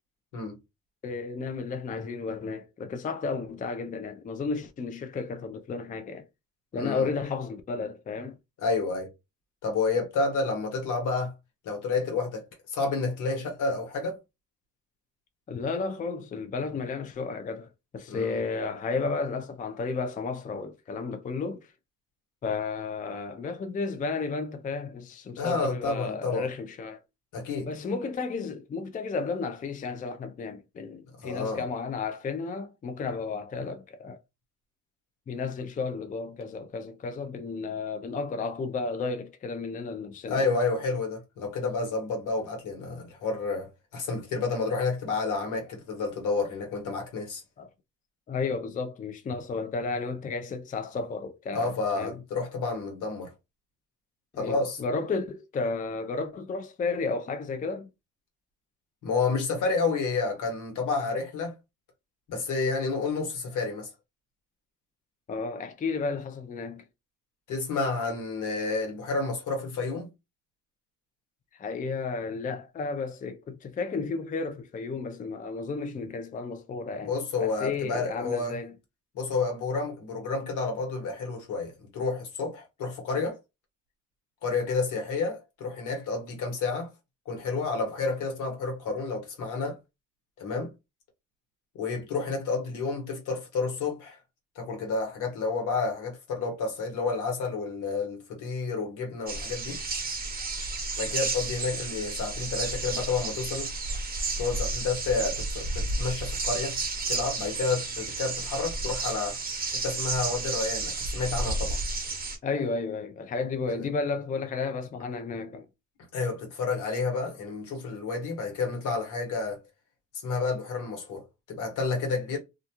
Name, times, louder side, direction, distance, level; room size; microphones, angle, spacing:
voice 1, 1.0-6.2 6.7-8.4 15.5-21.7 22.4-27.0 27.7-34.2 35.3-40.5 47.6-47.7 48.3-52.2 54.3-57.9 65.3-66.8 71.5-77.1 77.4-78.7 112.4-115.7, left 4 dB, 30° left, 0.4 m, -33 dB
voice 2, 6.7-7.1 8.6-9.1 9.6-11.3 11.6-14.2 18.1-18.4 25.4-26.5 27.3-27.7 31.2-31.6 40.3-47.4 51.5-53.3 54.4-54.8 59.0-61.5 62.3-63.9 67.5-70.1 77.0-78.6 79.1-83.4 84.4-86.9 87.3-89.8 90.4-90.7 91.7-94.2 94.6-99.8 101.0-103.7 104.4-106.8 107.1-109.4 109.8-111.8 113.7-113.8 116.1-119.6 120.2-122.4, left 4 dB, 85° left, 1.2 m, -30 dB
sound 1, 99.3-112.4, right 3 dB, 30° right, 0.8 m, -32 dB
2.4 x 2.2 x 2.9 m
cardioid pair, 90°, 30 cm